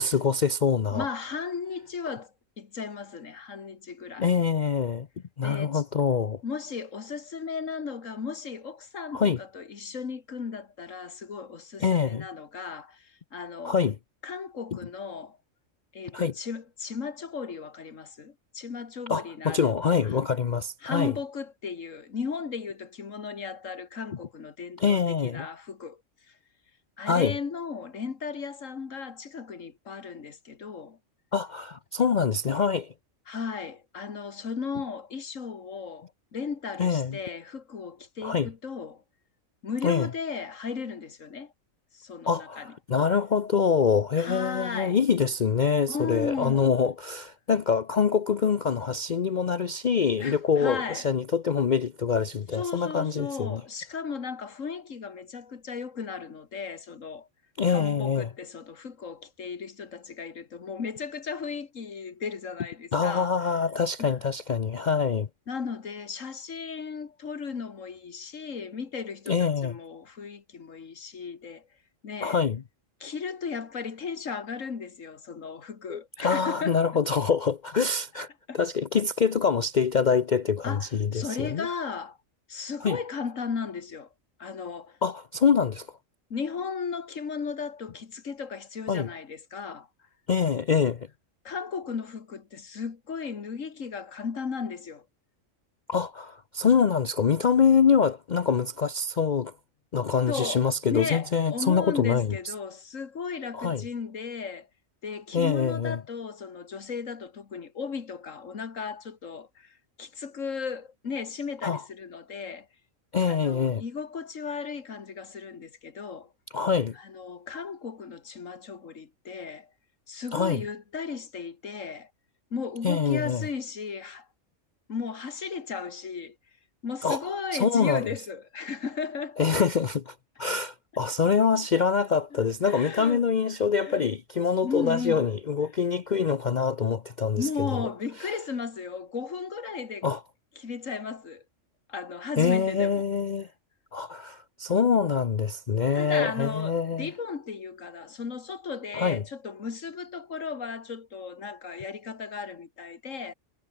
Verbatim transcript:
過ごせそうな。まあ、半日は行っちゃいますね。半日ぐらえい。え、なるで、ほちど。もしおすすめなのが、もし奥さんはい、とかと一緒に行くんだったら、すごいおすすめなええ、のが、あの、はい、韓国の、えっと、はい。チ、チマチョゴリわかります？チマチョゴリあ、もちろん、のあの、はい、わはかります。は韓い。服っていう、日本で言うと着物にあたる韓国の伝え統的え、な服。あれはい。のレンタル屋さんが近くにいっぱいあるんですけど、あ、そうなんですね。はい。はい。あの、その衣装をレンタルしええ、て服を着ていくはい。と、無料ええ。で入れるんですよね。その中に。あ、なるほど。へえ、はい。いいですね、うそれ。あん。の、なんか、韓国文化の発信にもなるし、旅行はい。者にとってもメリットがあるし、みたいな、そうそうそんな感じですよそう。ね。しかもなんか雰囲気がめちゃくちゃ良くなるので、その、え韓北っえ、ええ、てその服を着ている人たちがいると、もうめちゃくちゃ雰囲気出るじゃないですか。ああ、確かに確かに。はい。なので、写真撮るのもいいし、見てる人たちええ、も雰囲気もいいし、で、ねえ、はい。着るとやっぱりテンション上がるんですよ、その服。ああ、なるほど。確かに、着付けとかもしていただいてっていう感あ、じでそれすよね。がすごいはい。簡単なんですよ。あの、あ、そうなんですか。日本の着物だと着付けとか必要はい。じゃないですか。ええ、ええ。韓国の服ってすっごい脱ぎ着が簡単なんですよ。あ、そうなんですか。見た目にはなんか難しそうな感じしまと、すけど、全ね、然そんなこと思うんでないんです。すけど、すごい楽はい。ちんで、で、着ええ、物だええ。と、その女性だと特に帯とかお腹ちょっときつくね、締めたりすあ、るので、ええ、あの、ええ。居心地悪い感じがするんですけど、はい。あの、韓国のチマチョゴリって、すごいはい。ゆったりしていて、もうええ、動きやすええ。いし、はもう走れちゃうし、もうすあ、ごい自そうなんです。由です。ええ。あ、それは知らなかったです。なんか見た目の印象でやっぱり着物うと同じようんうん。に動きにくいのかなと思ってたんですけど。もうびっくりしますよ。ごふんぐらいであ、切れちゃいます。あの、え初めてでも。え。あ、そうなんですね。ただ、あへの、リえ。ボンっていうかな、その外はい。でちょっと結ぶところはちょっとなんかやり方があるみたいで、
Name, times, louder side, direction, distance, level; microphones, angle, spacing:
voice 1, 0.0-1.0 4.2-5.1 5.4-6.4 9.1-9.4 11.8-12.3 13.6-14.0 14.7-14.8 16.1-16.3 19.1-21.1 24.8-25.5 27.1-27.3 31.3-32.9 36.8-37.2 38.2-38.5 39.8-40.1 42.3-53.6 57.6-58.3 62.9-65.3 69.3-69.8 72.2-72.6 75.9-81.7 82.8-83.0 85.0-85.9 88.9-89.1 90.3-91.1 95.9-99.5 99.9-102.4 103.5-103.8 105.3-106.0 111.6-111.8 113.1-113.8 116.5-117.0 120.3-120.6 122.8-123.5 127.0-128.1 129.4-137.9 138.2-138.3 140.0-140.2 142.4-143.5 143.9-147.1 148.9-149.2, left 6 dB, 45° left, 0.7 m, -25 dB
voice 2, 0.9-4.3 5.4-5.8 6.4-13.8 14.2-15.4 15.9-19.8 20.8-26.0 26.3-26.4 27.0-31.0 33.3-39.0 39.6-41.5 41.9-42.7 44.2-45.0 45.9-46.7 50.2-51.1 52.5-57.3 57.7-63.4 64.0-64.1 65.5-71.7 72.0-72.4 73.0-76.9 78.5-78.6 80.6-82.2 82.5-84.1 84.4-85.0 86.3-89.9 91.4-95.0 100.3-104.7 105.0-112.7 113.2-116.3 117.0-119.7 120.1-122.1 122.5-124.3 124.9-126.4 126.8-129.4 132.6-133.2 133.8-134.1 134.6-135.2 137.4-140.1 140.6-141.4 141.9-143.0 145.9-153.3, left 5 dB, 75° left, 2.1 m, -35 dB
omnidirectional pair, 1.4 m